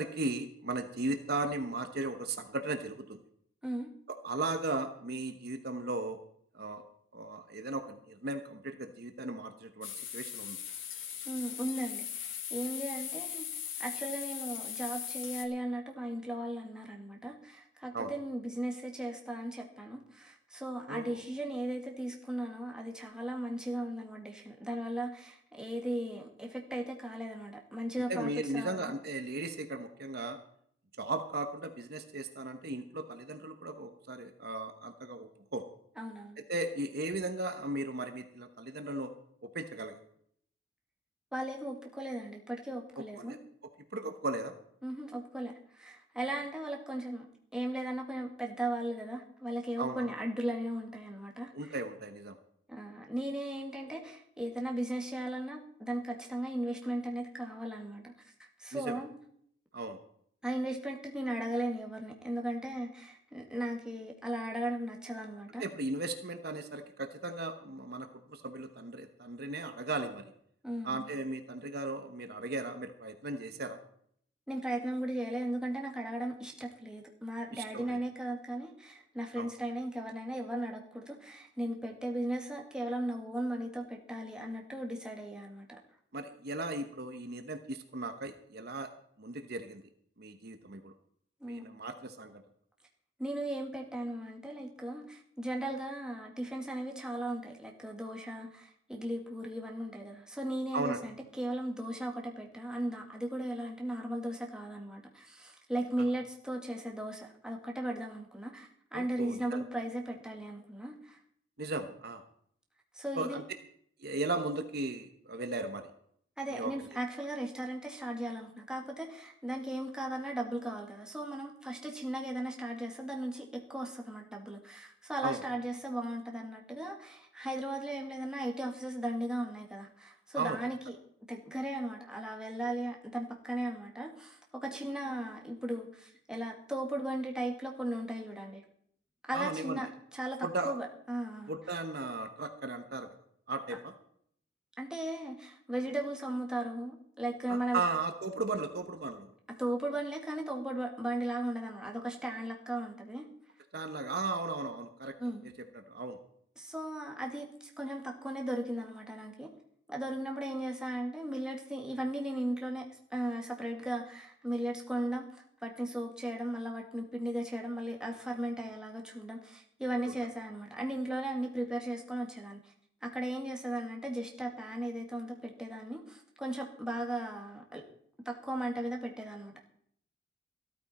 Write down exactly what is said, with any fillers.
మనకి మన జీవితాన్ని మార్చే ఒక సంఘటన జరుగుతుంది. హ్మ్. సో, అలాగా మీ జీవితంలో ఆహ్, ఆహ్, ఏదైనా ఒక నిర్ణయం కంప్లీట్‌గా జీవితాన్ని మార్చినటువంటి సిట్యుయేషన్ ఉందా? హ్మ్. ఉందండి. ఏంది అంటే యాక్చువల్‌గా నేను జాబ్ చేయాలి అన్నట్టు మా ఇంట్లో వాళ్ళు అన్నారనమాట. కాకపోతే అవును. నేను బిజినెస్సే చేస్తా అని చెప్పాను. సో, ఆ హ్మ్. డెసిషన్ ఏదైతే తీసుకున్నానో అది చాలా మంచిగా ఉందనమాట డెసిషన్. దానివల్ల ఏది ఎఫెక్ట్ అయితే కాలేదనమాట. మంచిగా అంటే మీరు ప్రాఫిట్స్ నిజంగా రావడం. అంటే లేడీస్ ఇక్కడ ముఖ్యంగా జాబ్ కాకుండా బిజినెస్ చేస్తానంటే ఇంట్లో తల్లిదండ్రులు కూడా ఒక్కొక్కసారి ఆహ్, అంతగా ఒప్పుకోరు. అవునవును. అయితే ఏ ఏ విధంగా మీరు మరి మీ తల్లిదండ్రులను ఒప్పించగలిగారు? వాళ్ళేమి ఒప్పుకోలేదండి. ఇప్పటికి ఒప్పుకోలేదు. ఒప్పుకోలే ఒప్ ఇప్పటికి ఒప్పుకోలేదా? హుహు. ఒప్పుకోలే. ఎలా అంటే వాళ్ళకి కొంచెం ఏం లేదన్నా కొంచెం పెద్దవాళ్ళు గదా! వాళ్ళకేవో కొన్ని అవునవును. అడ్డులనేవి ఉంటాయనమాట. ఉంటాయి. ఉంటాయి. నిజం. ఆ! నేనే ఏంటంటే ఏదైనా బిజినెస్ చేయాలన్నా దానికి ఖచ్చితంగా ఇన్వెస్ట్‌మెంట్ అనేది కావాలనమాట. సో, నిజమే. అవును. ఆ ఇన్వెస్ట్‌మెంట్ నేను అడగలేను ఎవరిని. ఎందుకంటే న్ నాకి అలా అడగడం నచ్చదనమాట. అంటే ఇప్పుడు ఇన్వెస్ట్‌మెంట్ అనేసరికి ఖచ్చితంగా మ మన కుటుంబ సభ్యులు తండ్రి తండ్రినే అడగాలి మరి. ఆహ్, హ్మ్. అంటే మీ తండ్రి గారు మీరు అడిగారా? మీరు ప్రయత్నం చేసారా? నేను ప్రయత్నం గూడా చేయలే. ఎందుకంటే నాకు అడగడం ఇష్టం లేదు. మా ఇష్టం లేదు. డ్యాడీననే కాదు కానీ, నా అవును. ఫ్రెండ్స్‌నైనా, ఇంకెవరినైనా ఎవరిని అడగకూడదు. నేను పెట్టే బిజినెస్ కేవలం నా ఓన్ మనీతో పెట్టాలి అన్నట్టు డిసైడ్ అయ్యా అనమాట. మరి ఎలా ఇప్పుడు ఈ నిర్ణయం తీసుకున్నాక ఎలా ముందుకు జరిగింది మీ జీవితం ఇప్పుడు? మీ హ్మ్. మార్చిన సంఘటన? నేను ఏం పెట్టాను అంటే లైక్ జనరల్‌గా టిఫిన్స్ అనేవి చాలా ఉంటాయి. లైక్ దోస, ఇడ్లీ, పూరి ఇవన్నీ ఉంటాయి గదా! సో, నేనేం చేశా అవునండి. అంటే కేవలం దోస ఒకటే పెట్టా. అండ్ ద అది కూడా ఎలా అంటే నార్మల్ దోస కాదనమాట. లైక్ ఆ! మిల్లెట్స్‌తో చేసే దోస అదొక్కటే పెడదాం అనుకున్నా. అండ్ ఓహో! రీజనబుల్ నిజం. ప్రైజే పెట్టాలి అనుకున్నా. నిజం. ఆ! సో, సో, ఇది అంటే ఎ ఎలా ముందుకి వెళ్లారు మరి? అదే. మీ ఒక నేను డి యాక్చువల్‌గా రెస్టారెంటే స్టార్ట్ జేయాలనుకున్నా. కాకపోతే దానికి ఏం కాదన్నా డబ్బులు కావాలి కదా! సో, మనం ఫస్ట్ చిన్నగా ఏదైనా స్టార్ట్ చేస్తే దాని నుంచి ఎక్కువొస్తదనమాట డబ్బులు. సో, అలా అవును. స్టార్ట్ చేస్తే బావుంటదన్నట్టుగా హైదరాబాద్‌లో ఏం లేదన్నా ఐటీ ఆఫీసెస్ దండిగా ఉన్నాయి కదా! సో, అవును. దానికి ఖచ్చితంగా. దగ్గరే అనమాట. అలా వెళ్ళాలి అ- దాని పక్కనే అనమాట. ఒక చిన్న ఇప్పుడు ఎలా తోపుడు బండి టైప్‌లో కొన్నుంటాయి చూడండి. అలా చిన్న అవునివ్వండి. చాలా ఫుడ్ తక్కువ బ ఆ! ఆ! ఫుడ్ అండ్ ట్రక్ అని అంటారు కదా! ఆ అ టైపా? అంటే వెజిటబుల్స్ అమ్ముతారు. లైక్ ఆ! మనం ఆ! ఆ! తోపుడు బండ్లు, తోపుడు బండ్లు. ఆ తోపుడు బండిలే కానీ తోపుడు బ బండిలాగా ఉండదనమాట. అదొక స్టాండ్ లెక్క ఉంటది. స్టాండ్ లాగా. ఆ! అవునవును. అవును. కరెక్ట్. హ్మ్. మీరు చెప్పినట్టు. అవును. సో, అది చ్ కొంచెం తక్కువనే దొరికిందనమాట నాకి. దొరికినప్పుడు ఏం చేశా అంటే మిల్లెట్స్‌ని ఇవన్నీ నేను ఇంట్లోనే స్ ఆహ్, సెపరేట్‌గా మిల్లెట్స్ కొనడం, వాటిని సోక్ చేయడం, మళ్ళా వాటిని పిండిగా చేయడం, మళ్ళీ అవి ఫర్మెంట్ అయ్యేలాగా చూడడం, ఇవన్నీ చూద్దాం. చేశా అనమాట. అండ్ ఇంట్లోనే అన్నీ ప్రిపేర్ చేసుకొని వచ్చేదాన్ని. అక్కడ ఏం చేసేదాన్నంటే జస్ట్ ఆ ప్యాన్ ఏదైతే ఉందో పెట్టేదాన్ని. కొంచెం బాగా ల్ తక్కువ మంట మీద పెట్టేదాన్నమాట.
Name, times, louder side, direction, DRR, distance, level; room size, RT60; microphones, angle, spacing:
voice 1, 0.0-3.2 4.2-6.2 6.5-6.8 7.1-10.6 17.9-18.1 20.9-21.2 28.1-30.4 31.0-35.6 36.5-39.1 39.4-40.0 43.2-43.4 43.9-44.5 49.8-50.1 51.5-52.4 58.7-59.0 59.7-60.0 65.6-70.2 70.8-73.8 77.5-78.0 79.3-79.5 86.1-88.9 89.2-89.8 90.2-90.9 91.4-92.4 100.7-101.0 106.0-106.1 108.9-109.6 111.6-112.2 113.1-113.4 114.0-115.9 116.5-116.7 125.2-125.4 130.3-130.6 139.3-139.8 140.4-140.8 141.5-143.1 143.5-143.9 147.5-149.3 153.7-155.1 155.4-156.2 170.0-170.1, right 2 dB, 55° right, 7 dB, 1.0 m, -36 dB
sound 1, 9.8-15.5, left 9 dB, 85° left, 1.5 m, -39 dB
voice 2, 11.3-13.5 13.8-28.9 36.0-36.4 41.3-43.4 44.8-47.3 47.5-51.8 52.7-58.1 58.4-59.2 60.4-65.7 70.6-71.1 74.5-85.8 91.4-91.7 93.2-111.2 112.9-113.4 116.4-130.9 131.3-138.6 139.3-139.9 140.1-140.4 140.6-141.5 143.7-143.8 144.8-147.8 149.6-153.3 155.2-155.5 156.6-159.5 159.9-162.8 163.1-172.6 173.0-177.8 178.3-179.6, right 1 dB, 5° right, 0 dB, 1.9 m, -37 dB
14.5 x 13.5 x 4.3 m, 0.65 s
head